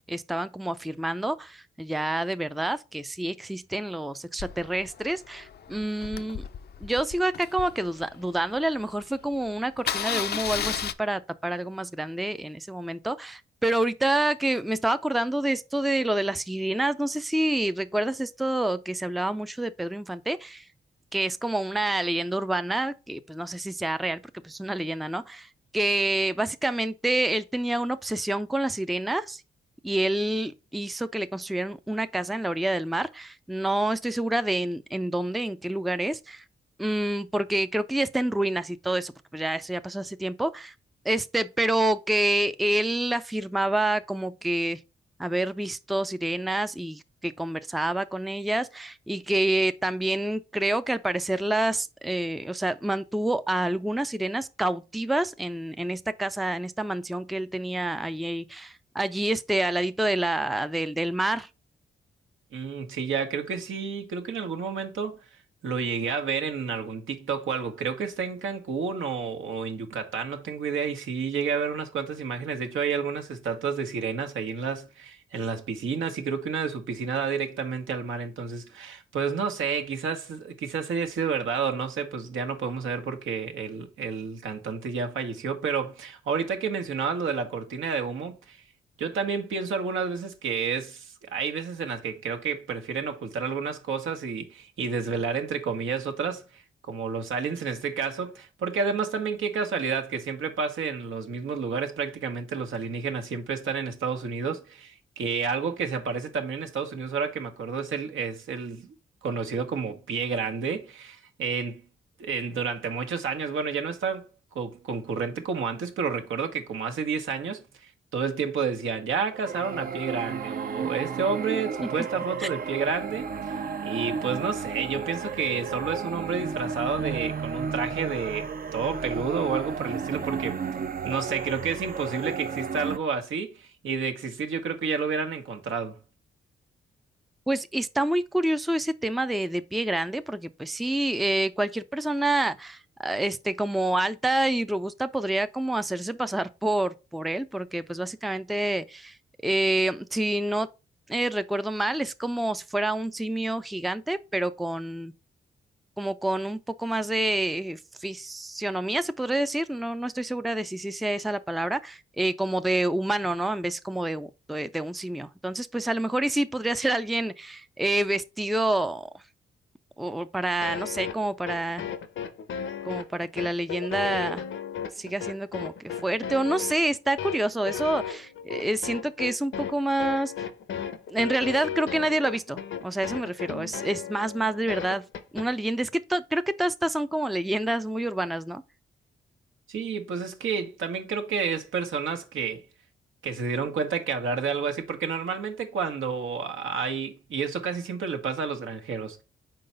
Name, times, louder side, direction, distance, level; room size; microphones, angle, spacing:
voice 1, 0.1-6.4 6.8-20.6 21.1-25.5 25.7-29.4 29.8-36.4 36.8-40.7 41.0-44.8 45.2-61.5 122.4-122.5 137.5-149.2 149.4-150.7 151.1-155.1 156.0-169.1 170.0-171.8 172.9-174.4 175.0-180.5 181.1-185.0 185.3-188.6, right 1 dB, ahead, 0.4 m, -28 dB
Engine starting, 4.4-8.6 9.0-9.1 9.3-9.5 9.8-10.9, left 8 dB, 55° left, 0.5 m, -33 dB
voice 2, 62.5-65.2 65.6-88.6 89.0-96.6 96.9-108.9 109.2-111.8 112.2-114.2 114.5-130.6 131.0-136.0 189.7-192.7 193.2-199.2, right 6 dB, 75° right, 1.2 m, -30 dB
sound 1, 119.3-133.0, right 6 dB, 45° right, 0.6 m, -33 dB
sound 2, 170.6-185.5, left 8 dB, 75° left, 0.8 m, -34 dB
4.5 x 3.9 x 5.3 m
cardioid pair, 60°, 20 cm